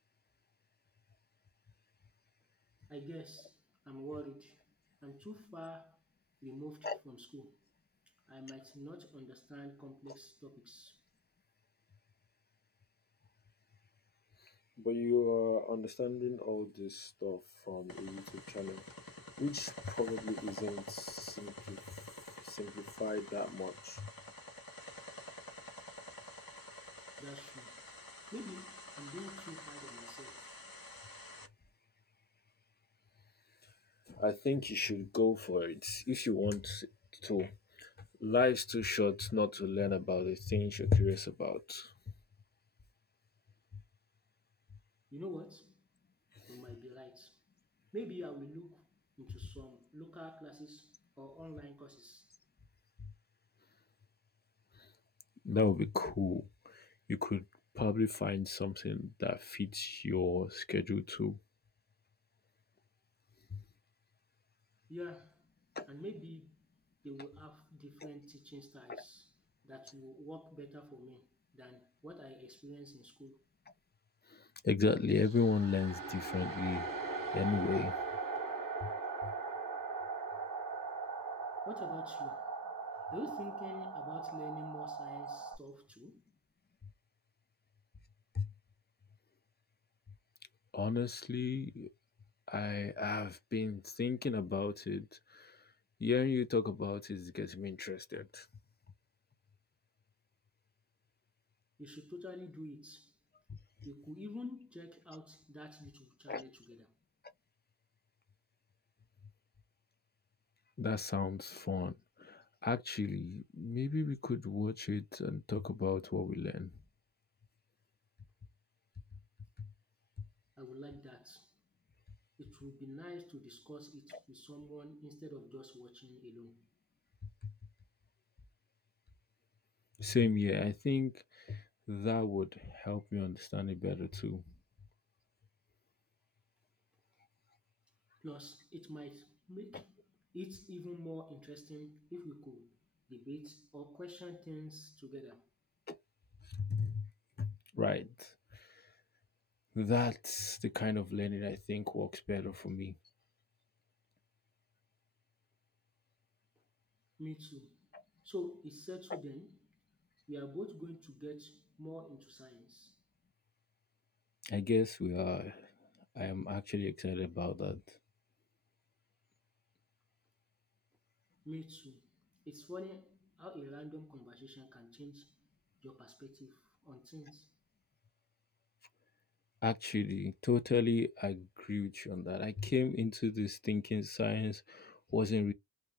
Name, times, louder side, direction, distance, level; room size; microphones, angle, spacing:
voice 1, 2.9-4.6 5.0-6.0 6.4-7.6 8.3-11.0 27.2-27.8 28.3-30.5 45.1-45.8 46.5-47.4 47.9-48.9 49.2-52.3 64.9-65.4 65.9-66.7 67.0-69.3 69.6-73.4 81.7-82.5 83.1-86.2 101.8-103.2 103.8-107.0 120.6-121.5 122.4-126.7 138.2-140.0 140.3-142.8 143.1-145.5 157.2-157.8 158.2-159.7 160.3-163.0 171.4-172.1 172.5-175.4 175.8-177.5, left 1 dB, 5° right, 0.8 m, -49 dB
voice 2, 14.8-18.8 19.4-21.8 22.4-24.1 34.1-36.9 37.2-37.9 38.2-41.9 46.4-46.6 53.0-53.1 54.8-54.9 55.4-57.4 57.7-61.4 63.5-63.6 65.8-65.9 74.3-77.9 78.8-78.9 79.2-79.3 88.3-88.5 90.7-91.9 92.5-95.6 96.0-98.5 103.5-103.6 106.3-106.4 110.8-111.9 112.2-116.7 127.4-127.5 130.0-134.4 145.9-146.0 146.5-147.1 147.4-148.8 149.7-152.9 159.1-159.2 164.4-165.7 166.1-168.0 179.6-185.5, left 4 dB, 25° left, 0.4 m, -35 dB
sound 1, 17.9-31.5, left 1 dB, 50° left, 1.2 m, -49 dB
Icy Horror Sting, 75.1-85.6, right 4 dB, 45° right, 0.9 m, -40 dB
2.7 x 2.4 x 3.2 m
wide cardioid pair, 40°, 46 cm